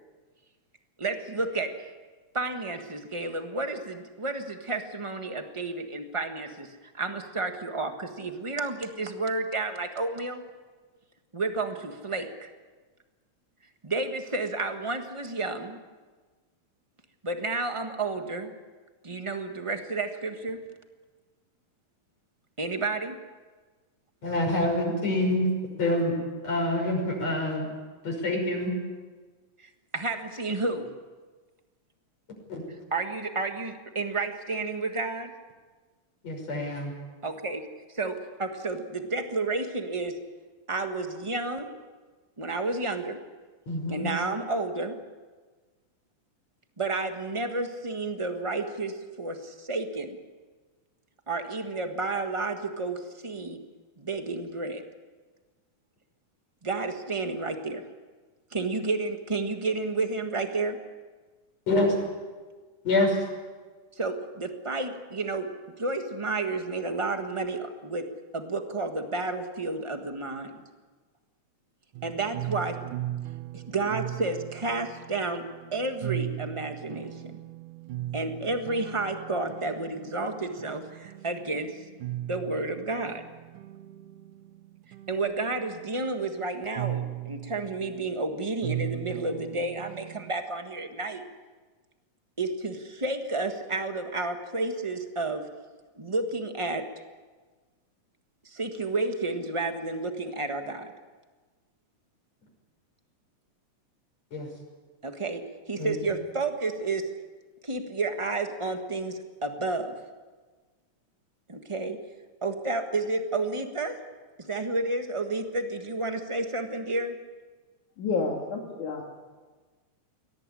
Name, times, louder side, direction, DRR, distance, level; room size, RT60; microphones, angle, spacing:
voice 1, 1.0-1.9 2.3-6.7 6.9-10.4 11.3-12.5 13.8-15.8 17.2-18.5 19.0-20.6 22.6-23.2 29.9-30.9 32.9-35.3 37.2-37.6 37.9-40.2 40.7-41.8 42.4-43.2 43.9-45.0 46.8-50.2 51.3-53.6 54.0-54.8 56.6-57.8 58.5-60.8 64.0-65.5 65.8-68.0 68.3-70.6 72.0-72.8 73.5-75.4 75.7-77.4 78.1-81.8 82.3-83.2 85.1-91.2 92.4-95.4 96.0-96.8 98.4-100.9 105.0-105.4 105.7-107.1 107.6-109.9 111.5-112.0 112.4-114.0 114.4-117.2, right 3 dB, 30° right, 5 dB, 0.5 m, -31 dB
voice 2, 24.2-25.5 25.8-26.2 26.4-27.7 28.0-28.8 32.5-32.6 36.2-36.9 43.7-44.1 61.7-62.0 62.8-63.2 104.3-104.5 105.8-105.9, left 1 dB, 55° left, 1 dB, 7.2 m, -26 dB
sound 1, 71.9-90.3, right 15 dB, 85° right, 2.5 m, -38 dB
voice 3, 118.0-119.0, left 4 dB, 80° left, 0 dB, 3.5 m, -29 dB
23.0 x 18.0 x 9.9 m, 1.4 s
omnidirectional pair, 3.5 m